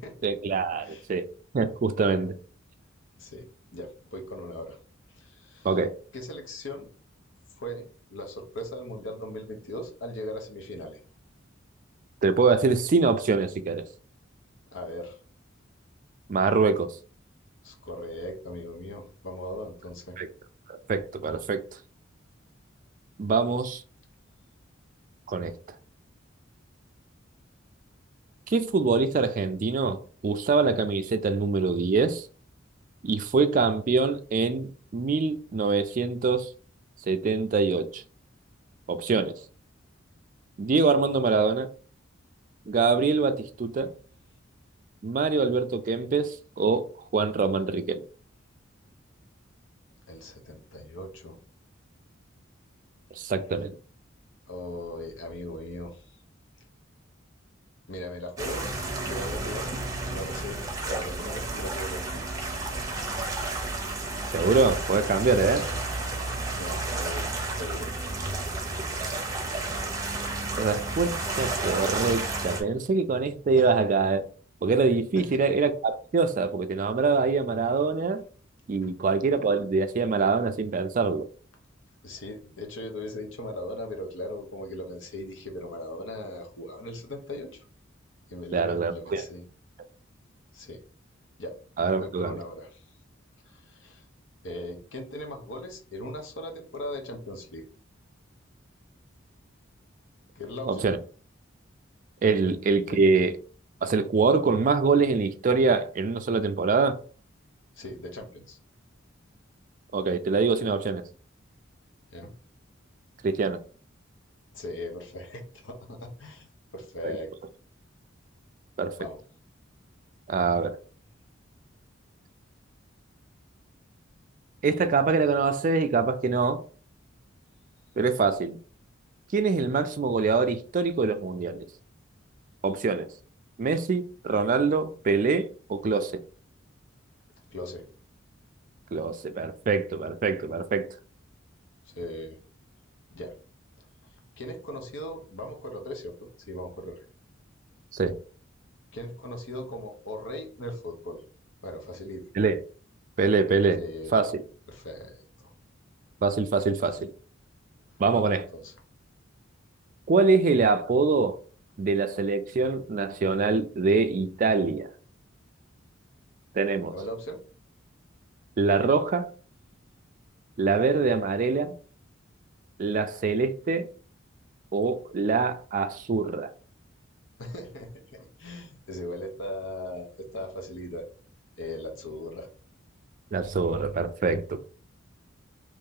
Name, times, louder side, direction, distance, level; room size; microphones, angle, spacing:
voice 1, 0.2-2.3 5.6-6.0 12.2-13.9 16.3-16.9 20.2-20.3 20.7-21.6 23.2-23.8 25.3-25.5 28.5-32.3 33.0-36.5 37.1-38.0 38.9-39.4 40.6-41.7 42.7-43.9 45.0-46.9 47.1-48.0 53.2-53.7 64.3-65.7 70.6-74.3 74.6-78.3 78.7-81.3 88.5-89.2 91.8-92.4 100.7-101.0 102.2-103.4 103.8-107.0 109.9-111.0 113.2-113.6 117.0-117.2 118.8-119.1 120.3-120.8 124.6-126.7 128.0-128.6 129.3-131.6 132.6-133.1 133.6-136.1 138.9-140.9 147.9-148.2 152.4-152.6 153.2-153.8 154.1-154.4 156.2-157.1 158.0-158.4 160.1-161.4 161.8-164.9 166.5-166.9 168.6-169.3 170.6-171.8 172.8-173.9 174.7-176.5 183.3-184.6, right 4 dB, 40° right, 0.3 m, -24 dB
voice 2, 3.7-4.8 5.2-5.7 6.1-6.9 7.6-11.0 14.7-15.2 17.6-20.2 50.1-51.4 54.5-56.1 57.9-58.7 59.1-59.7 60.1-60.6 60.9-62.5 66.6-67.9 73.6-73.7 75.2-75.4 82.0-87.6 88.3-89.5 90.5-90.8 91.4-91.5 92.0-92.8 93.5-94.0 94.4-97.6 100.3-100.9 102.9-103.0 107.8-108.6 112.1-112.3 114.5-117.3 119.0-119.2 137.5-137.9 141.9-142.4 143.1-143.3 143.8-143.9 144.4-146.1 146.5-147.1 148.9-151.2 151.6-152.2 153.8-154.1 154.7-155.5 158.1-158.7 166.9-167.4 177.4-181.1 181.6-182.5, left 1 dB, 70° left, 0.9 m, -38 dB
sound 1, 58.4-72.6, right 2 dB, 20° right, 0.7 m, -32 dB
3.1 x 2.8 x 3.7 m
head